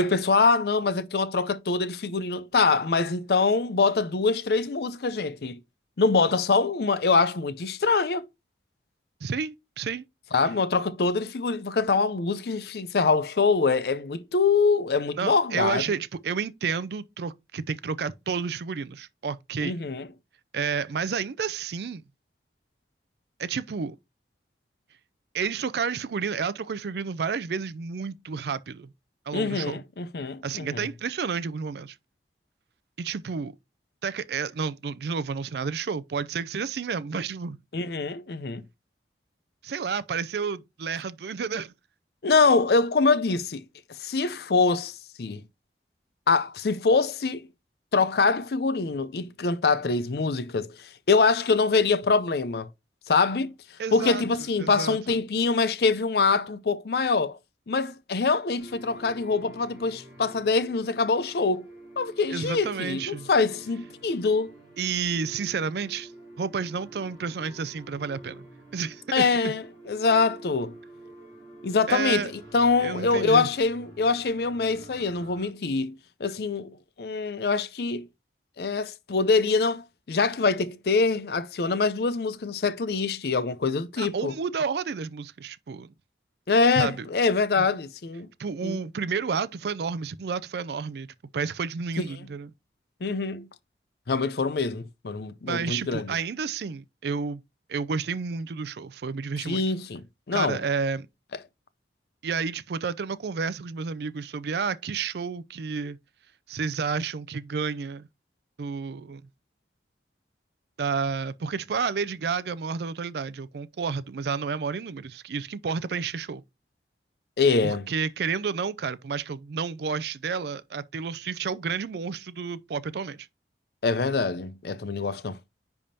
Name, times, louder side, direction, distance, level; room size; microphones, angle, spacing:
voice 1, 0.0-5.6 6.0-8.3 10.3-15.8 19.6-20.1 29.3-30.9 37.7-38.6 42.2-43.6 44.0-45.4 46.3-47.5 47.9-52.7 53.1-53.5 53.9-57.4 57.7-61.6 62.0-64.5 69.1-70.7 71.6-78.1 78.6-84.3 86.5-88.3 88.6-88.8 93.0-93.5 94.1-96.1 99.4-100.6 117.4-117.9 123.8-125.4, left 4 dB, 60° left, 0.5 m, -24 dB
voice 2, 9.2-10.0 15.2-19.8 20.5-22.0 23.4-24.0 25.3-28.9 29.3-29.8 30.4-32.0 33.0-33.5 34.0-37.6 39.6-41.7 53.8-54.2 54.6-55.0 62.3-63.3 64.8-66.1 66.4-68.4 68.7-69.5 71.9-72.3 72.8-73.5 84.0-85.9 86.8-87.1 87.6-87.7 88.4-91.1 91.3-92.5 95.5-97.4 97.7-99.6 100.3-101.1 102.2-106.0 106.5-108.1 108.6-109.2 110.8-116.4 117.6-123.3, right 5 dB, 65° right, 0.4 m, -30 dB
sound 1, 58.6-75.5, right 1 dB, 20° right, 4.7 m, -48 dB
10.0 x 3.5 x 2.7 m
head